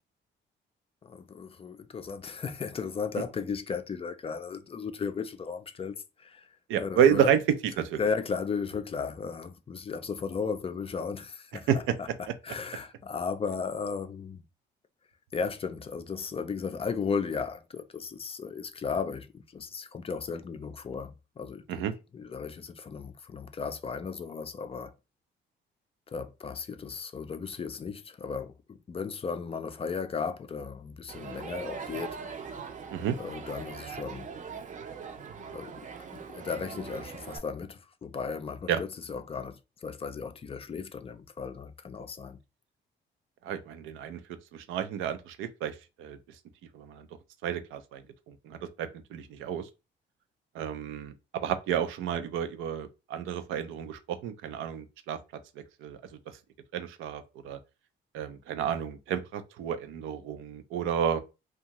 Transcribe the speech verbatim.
Also, interessante interessante Abhängigkeit, die du da grade so theoretisch in den Raum stellst. Ja, Äh, weil rein fiktiv ja, natürlich. ja klar, das ist schon klar. Äh, muss ich ab sofort Horrorfilme schauen. Aber, ähm, ja, stimmt. Also, das äh, wie gesagt, Alkohol, ja, d das ist äh, ist klar, aber ich das ist kommt ja auch selten genug vor. Also, Mhm. wie sage ich jetzt nicht von 'nem von 'nem Glas Wein oder so was, aber da passiert das also, da wüsste ich jetzt nicht, aber wenn's dann mal 'ne Feier gab oder 'n bisschen länger auch geht, Mhm. äh, dann ist es schon äh, da rechne ich eigentlich schon fast damit, wobei manchmal Ja. stört sie's ja auch gar nicht. Vielleicht, weil sie auch tiefer schläft dann in dem Fall, ne? Kann auch sein. Ja, ich meine, den einen führt's zum Schnarchen, der andere schläft vielleicht, äh, bisschen tiefer, wenn man dann doch das zweite Glas Wein getrunken hat. Das bleibt natürlich nicht aus. Ähm, aber habt ihr auch schon mal über über andere Veränderungen gesprochen? Keine Ahnung, Schlafplatzwechsel, also, dass ihr getrennt schlaft oder, ähm, keine Ahnung, Temperaturänderung oder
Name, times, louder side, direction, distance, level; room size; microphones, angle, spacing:
voice 1, 1.0-7.3 8.0-11.7 12.0-12.1 12.4-14.4 15.3-21.8 22.1-24.9 26.1-32.2 33.2-34.3 35.4-42.4, left 5 dB, 30° left, 0.4 m, -35 dB
voice 2, 6.7-7.4 7.8-8.0 11.7-12.0 21.7-21.9 32.9-33.2 38.7-38.8 43.4-44.2 44.5-46.4 46.7-47.1 47.4-49.7 50.5-55.2 55.6-56.4 56.7-57.6 58.1-61.2, right 8 dB, 90° right, 0.5 m, -30 dB
Crowd, 31.1-37.4, right 6 dB, 40° right, 0.6 m, -41 dB
2.7 x 2.3 x 2.9 m
cardioid pair, 90°, 20 cm